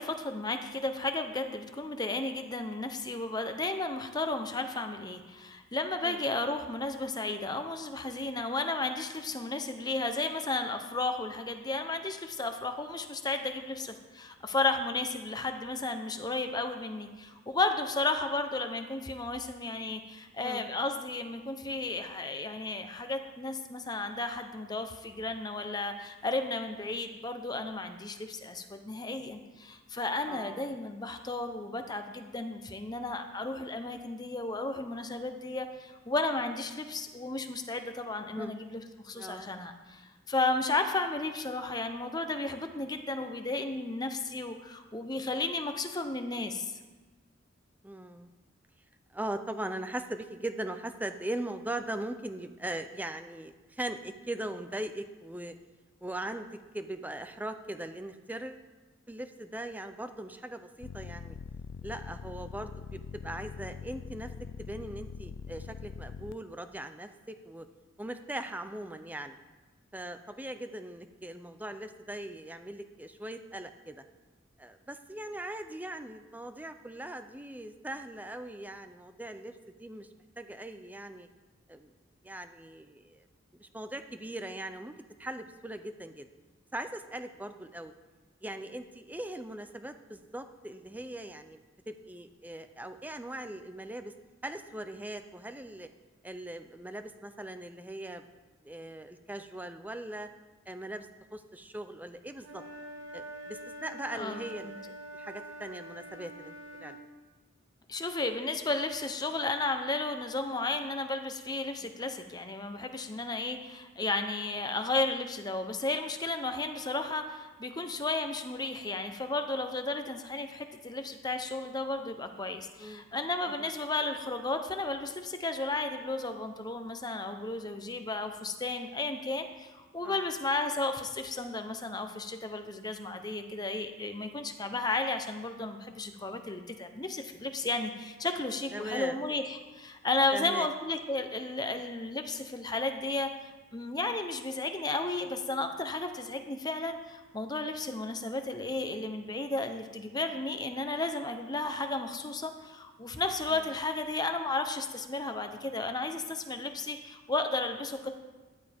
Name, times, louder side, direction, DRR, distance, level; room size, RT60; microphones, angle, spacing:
voice 1, 0.0-46.7 104.1-104.8 107.9-158.1, left 2 dB, 20° left, 7 dB, 0.8 m, -33 dB
voice 2, 30.3-30.6 38.4-38.6 39.1-39.6 47.8-48.3 49.1-55.5 56.0-56.5 56.7-58.6 59.1-61.4 61.8-64.3 64.6-67.7 68.0-69.4 69.9-74.0 74.6-79.5 79.8-80.1 80.4-81.3 81.7-81.9 82.2-83.2 83.6-84.9 85.2-86.3 86.7-87.9 88.4-91.6 91.9-94.1 94.4-95.9 96.2-98.2 98.6-100.3 100.7-102.6 103.1-107.0 111.8-111.9 122.8-123.1 123.6-123.7 130.0-130.3 138.7-139.2 140.3-140.7, right 1 dB, 10° right, 9 dB, 0.5 m, -40 dB
sound 1, 60.8-66.3, left 6 dB, 75° left, 0.3 m, -43 dB
Wind instrument woodwind instrument, 102.4-107.0, right 1 dB, 70° right, 2.2 m, -45 dB
13.5 x 12.0 x 3.6 m, 1.3 s
head